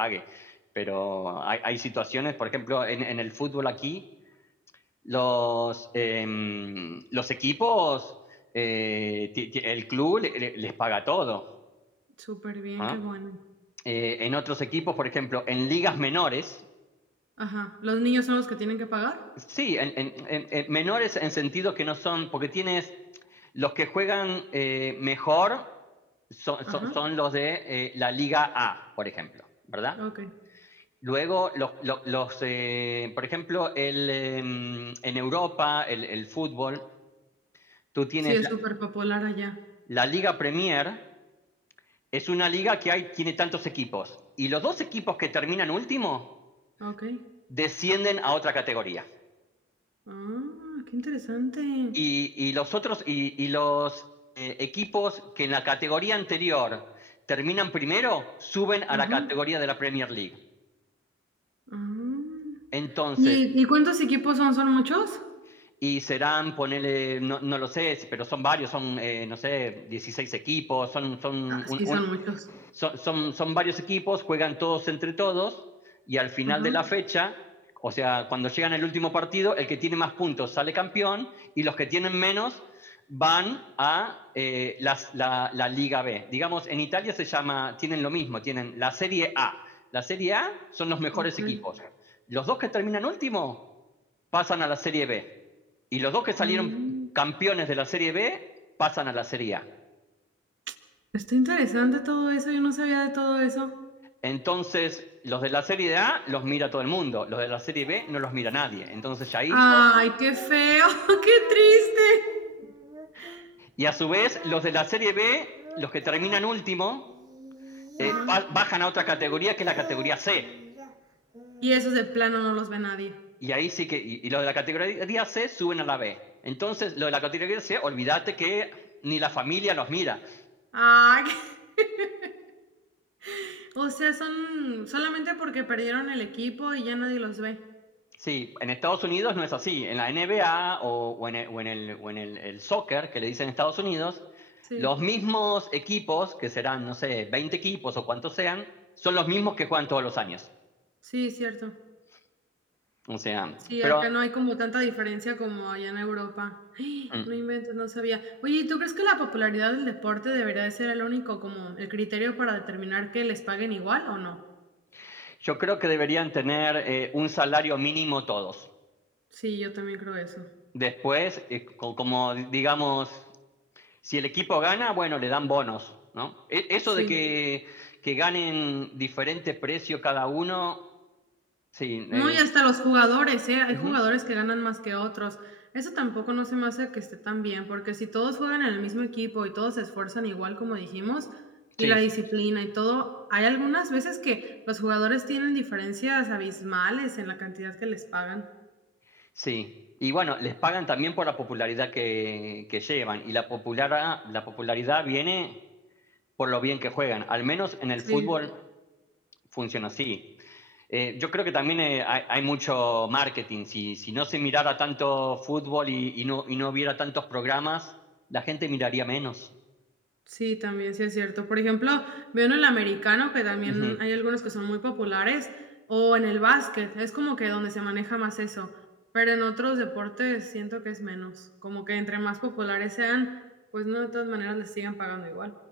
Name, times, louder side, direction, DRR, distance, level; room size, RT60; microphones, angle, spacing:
voice 1, 0.0-4.0 5.0-8.1 8.5-11.4 12.8-13.0 13.8-16.6 19.5-22.9 23.5-25.6 26.3-29.3 29.7-30.0 31.0-36.8 37.9-38.5 39.9-41.0 42.1-46.2 47.5-49.1 51.9-54.0 54.4-60.3 62.7-63.4 65.8-72.0 72.5-75.6 76.1-77.3 77.8-89.6 89.9-91.9 92.3-93.5 94.3-95.3 95.9-96.7 97.1-98.4 98.8-99.6 104.2-109.8 113.2-113.3 113.6-115.5 115.8-117.0 118.0-120.5 123.4-126.2 126.4-128.7 129.0-130.4 138.2-144.5 144.8-148.7 149.0-150.5 153.1-153.5 153.8-154.1 157.1-157.3 164.9-168.7 170.7-173.2 174.0-180.8 181.7-182.4 183.7-184.0 191.8-192.0 199.4-199.7 200.0-205.5 206.4-208.5 209.5-217.9 218.3-219.5 223.7-224.0, left 2 dB, 15° left, 13 dB, 0.7 m, -28 dB
voice 2, 12.3-13.4 17.4-19.2 26.7-26.9 30.0-30.3 38.3-39.6 46.8-47.2 50.1-51.9 58.9-59.3 61.7-62.6 63.2-65.2 71.5-72.4 76.5-76.8 91.1-91.6 96.4-97.1 100.7-100.8 101.1-103.7 109.5-112.3 113.2-113.4 118.0-118.3 121.6-123.1 130.7-132.3 133.2-137.6 144.7-144.9 151.1-151.7 153.7-164.4 169.4-170.4 177.0-177.2 182.1-185.4 185.7-191.3 191.8-198.4 208.1-208.3 220.4-225.5 225.9-228.7 229.1-231.3 231.6-233.3 233.7-235.5, right 2 dB, 75° right, 9 dB, 1.6 m, -26 dB
Singing, 106.3-110.8 111.1-113.5 113.8-116.4 117.0-118.4 118.9-121.0 121.3-121.9, right 2 dB, 20° right, 1.2 m, -42 dB
27.0 x 25.5 x 4.3 m, 1.2 s
head